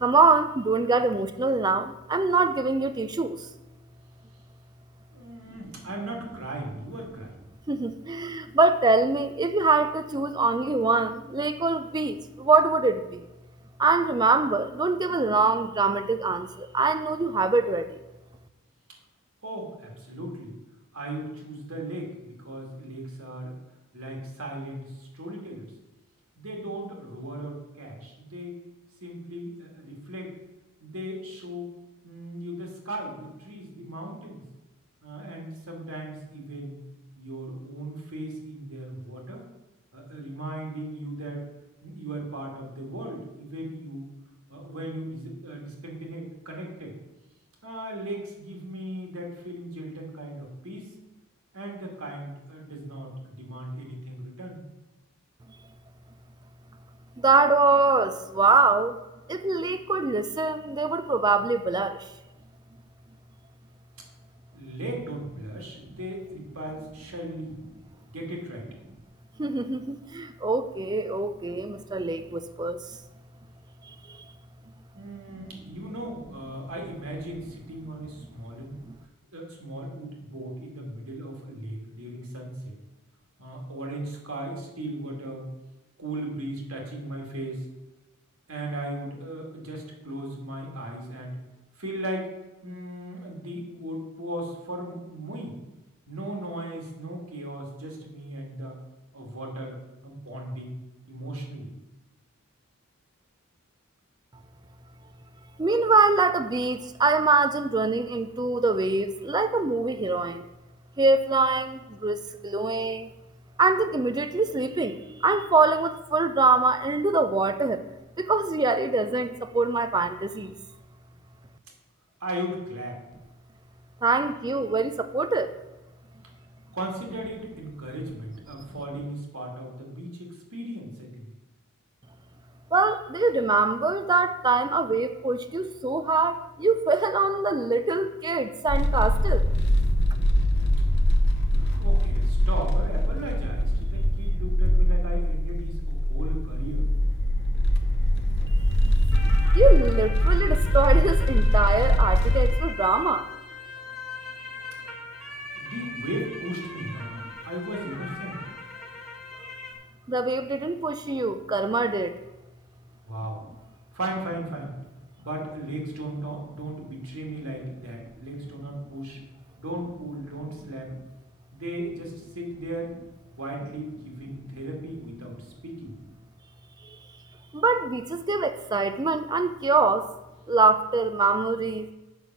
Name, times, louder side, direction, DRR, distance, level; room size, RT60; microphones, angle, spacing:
voice 1, 0.0-3.5 7.7-13.2 13.8-18.0 57.2-59.0 59.3-62.0 69.4-72.8 74.1-74.2 75.4-75.5 78.9-79.0 105.6-110.4 111.0-113.1 113.6-117.8 118.2-120.5 124.0-125.5 132.7-139.5 148.5-148.6 149.1-149.2 149.5-153.3 160.1-162.1 176.8-177.0 177.5-180.1 180.5-181.9, right 3 dB, 20° right, 11 dB, 0.4 m, -24 dB
voice 2, 5.1-7.3 19.4-20.5 20.9-23.5 23.9-25.6 26.4-28.5 29.0-30.4 30.8-31.7 32.0-34.4 35.0-36.8 37.2-39.4 39.9-41.4 41.8-44.0 44.5-46.9 47.6-50.9 51.5-54.6 64.5-67.6 68.1-68.7 74.9-78.8 79.3-82.7 83.4-85.4 86.0-87.6 88.5-91.4 91.8-92.4 92.6-95.6 96.1-98.8 99.1-99.8 100.0-100.8 101.1-101.7 122.2-123.0 126.7-131.3 141.6-146.9 155.6-158.4 163.0-163.4 163.9-164.7 165.2-169.2 169.6-170.9 171.5-172.9 173.4-175.9, right 1 dB, 80° right, 0 dB, 2.3 m, -36 dB
sound 1, 138.7-152.6, equal, 50° left, 0.8 m, -21 dB
sound 2, 149.1-159.7, left 2 dB, ahead, 1.5 m, -40 dB
6.9 x 6.2 x 6.1 m, 1.0 s
head